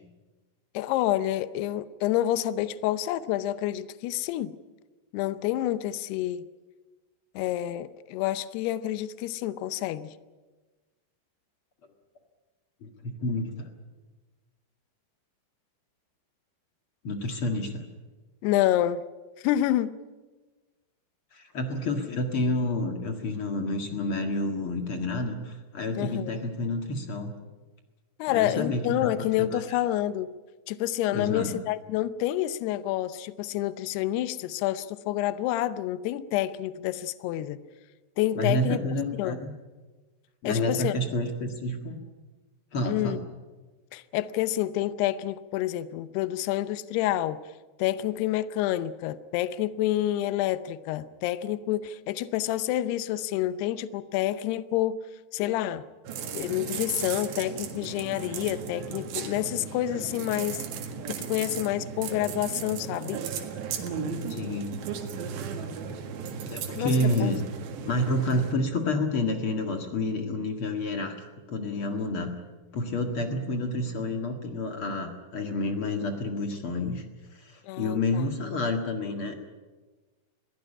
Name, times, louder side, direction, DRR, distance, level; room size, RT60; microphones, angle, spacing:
voice 1, 0.7-4.5 5.1-6.5 7.4-10.1 18.4-19.0 19.4-19.9 26.0-26.4 28.2-30.3 30.7-37.6 38.2-38.8 39.2-39.4 40.4-40.9 42.9-43.2 43.9-47.4 47.8-55.0 55.3-55.8 56.3-60.6 61.1-63.2 66.8-67.3 77.6-78.2, left 13 dB, 75° left, 14 dB, 2.7 m, -28 dB
voice 2, 12.8-13.7 17.0-17.8 21.3-27.3 28.3-29.1 29.4-29.8 31.1-31.5 38.3-39.5 40.4-42.0 42.7-43.2 64.3-64.7 66.5-67.4 67.8-71.1 71.5-72.3 72.7-77.0 77.3-79.4, left 1 dB, 50° left, 5 dB, 1.7 m, -29 dB
sound 1, 56.1-68.5, right 6 dB, 80° right, 4.0 m, -36 dB
21.5 x 17.0 x 9.9 m, 1.3 s
omnidirectional pair, 5.0 m